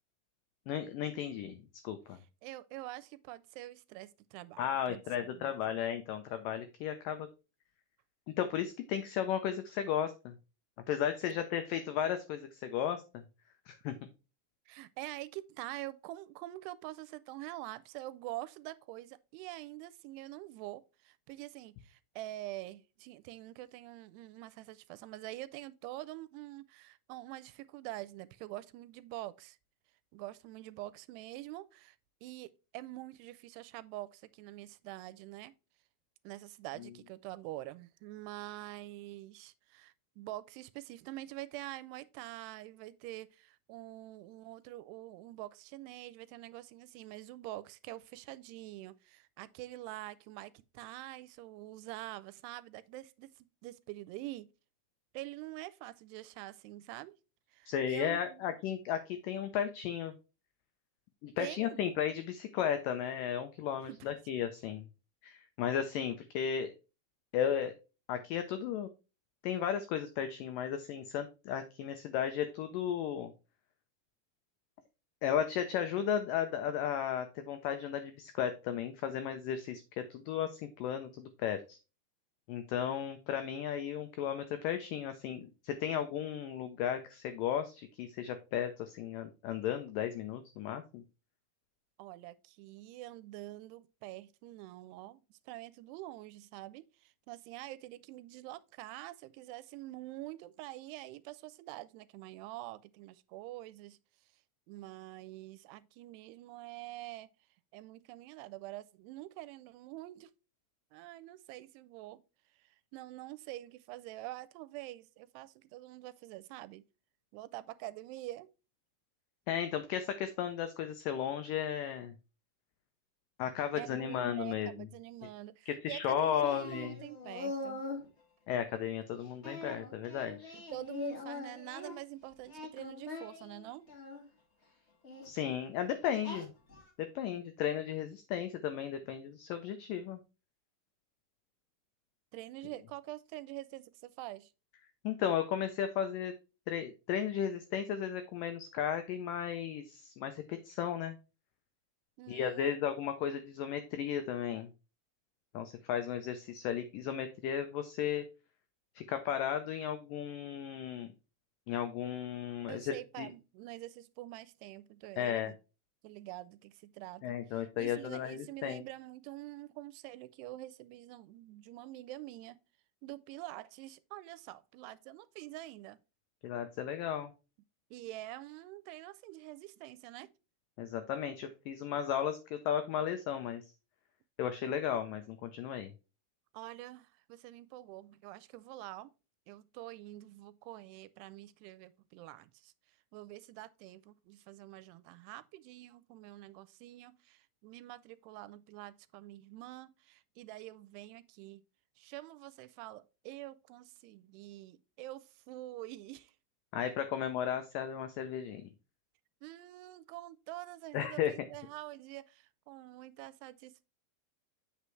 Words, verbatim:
Não, não entendi, desculpa. Eu, eu acho que pode ser o estresse do trabalho, Ah, o pode estresse ser. do trabalho, é, então, trabalho que acaba então, por isso que tem que ser alguma coisa que você gosta. Apesar de você já ter feito várias coisas que você gosta É aí que tá, eu como como que eu posso ser tão relapsa? Eu gosto da coisa e ainda assim eu não vou. Porque assim, eh, ti tem um que eu tenho um um uma certa satisfação, mas aí eu tenho todo um um uma dificuldade, né, porque eu gosto muito de boxe. Gosto muito de boxe mesmo, e é muito difícil achar boxe aqui na minha cidade, né, nessa cidade aqui que Hum. eu tô agora. Mas boxe especificamente vai ter, ai, Muay Thai, vai ter um, um outro, um, um boxe chinês, vai ter um negocinho assim, mas o boxe que é o fechadinho, aquele lá que o Mike Tyson usava, sabe? Da- Desse, desse, desse período aí, ele não é fácil de achar assim, sabe? E Sei, é, eu aqui aqui tem um pertinho. Pertinho, tem. assim, pra ir de bicicleta, né, é um quilômetro daqui, assim. Mas, assim, porque eu aqui é tudo tem várias coisas pertinho, mas, assim, San aqui minha cidade é tudo ela te te ajuda a a a ter vontade de andar de bicicleta também, fazer mais exercício, porque é tudo, assim, plano, tudo perto. Então, pra mim, aí um quilômetro é pertinho, assim. Você tem algum lugar que você goste, que seja perto, assim, an andando dez minutos no máximo? Olha, aqui andando perto, não, ó. Isso pra mim é tudo longe, sabe? Então, assim, ah, eu teria que me deslocar se eu quisesse muito pra ir aí pra sua cidade, né? Que é maior, que tem mais coisas. Mas aqui mesmo é, é muito caminho andado. Agora, não querendo muito, ai, não sei se vou. Não, não sei o que fazer. Eu, ah, talvez eu faça o que todo mundo vai fazer, sabe? Voltar pra academia. É, então, porque essa questão das coisas ser longe é acaba É muito, desanimando é, acaba mesmo. desanimando. Porque se E a academia todo mundo chove tem perto. é, academia todo mundo tem perto, é verdade. Todo mundo faz, né? Nada mais importante que treino de força, né, não? Sim, é, depende, depende. Treino de resistência também, depende do seu objetivo. Treino de... Qual que é o treino de resistência que você faz? Então, eu comecei a fazer tre treino de resistência, às vezes é com menos carga e mais mais repetição, né. E às Hum, vezes alguma coisa de isometria também. Então você faz um exercício ali isometria é você ficar parado em algum em algum eu sei pa... exercício no exercício por mais tempo, tô, eu, eu é, tô ligado do que que se trata. é, então isso aí Isso me, ajuda na le- isso me resistência. lembra muito um conselho que eu recebi de um- de uma amiga minha do Pilates. Olha só, Pilates eu não fiz ainda. Pilates é legal. E é um treino assim de resistência, né? Exatamente, eu fiz umas aulas porque eu estava com uma lesão, mas eu achei legal, mas não continuei. Olha, você me empolgou. Eu acho que eu vou lá, ó. Eu tô indo, vou correr para me inscrever pro Pilates. Vou ver se dá tempo de fazer uma janta rapidinho, comer um negocinho, me matricular no Pilates com a minha irmã, e daí eu venho aqui, chamo você e falo: eu consegui, eu fui. Aí pra comemorar você abre uma cervejinha. Hum, com toda certeza para encerrar o dia com muita satisfação.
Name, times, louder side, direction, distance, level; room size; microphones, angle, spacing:
voice 1, 0.7-2.2 4.6-7.3 8.4-10.4 10.9-13.2 13.7-14.1 36.8-36.9 57.7-60.1 61.2-64.9 65.2-66.7 67.3-67.7 68.1-68.9 69.4-73.3 75.2-81.8 82.5-91.0 119.5-122.1 123.4-124.9 125.7-127.0 128.5-130.6 135.2-136.5 137.0-140.2 145.0-146.3 146.7-151.2 152.3-154.7 155.5-158.2 159.0-161.1 161.7-163.3 165.2-165.5 167.2-168.8 176.4-177.3 180.8-183.6 184.4-185.9 206.7-208.7 210.9-211.3, left 9 dB, 90° left, 1.9 m, -35 dB
voice 2, 2.4-5.5 14.7-29.6 30.1-32.0 32.2-35.5 36.2-53.3 53.6-54.5 55.1-57.1 57.5-58.6 61.4-61.8 63.8-64.0 92.0-104.0 104.7-107.3 107.7-110.3 110.9-112.2 112.9-116.8 117.3-118.5 123.8-127.8 130.5-133.9 142.3-144.5 152.2-152.8 162.7-165.6 166.0-172.6 173.0-176.0 177.9-180.3 186.5-189.1 189.5-192.7 193.1-201.6 202.0-206.3 207.1-207.2 209.4-213.8, right 17 dB, 90° right, 2.6 m, -46 dB
Singing, 126.4-128.1 129.4-132.0 132.4-134.2 135.0-135.3 136.2-136.9, left 2 dB, 40° left, 0.9 m, -42 dB
8.2 x 5.7 x 3.1 m
omnidirectional pair, 4.7 m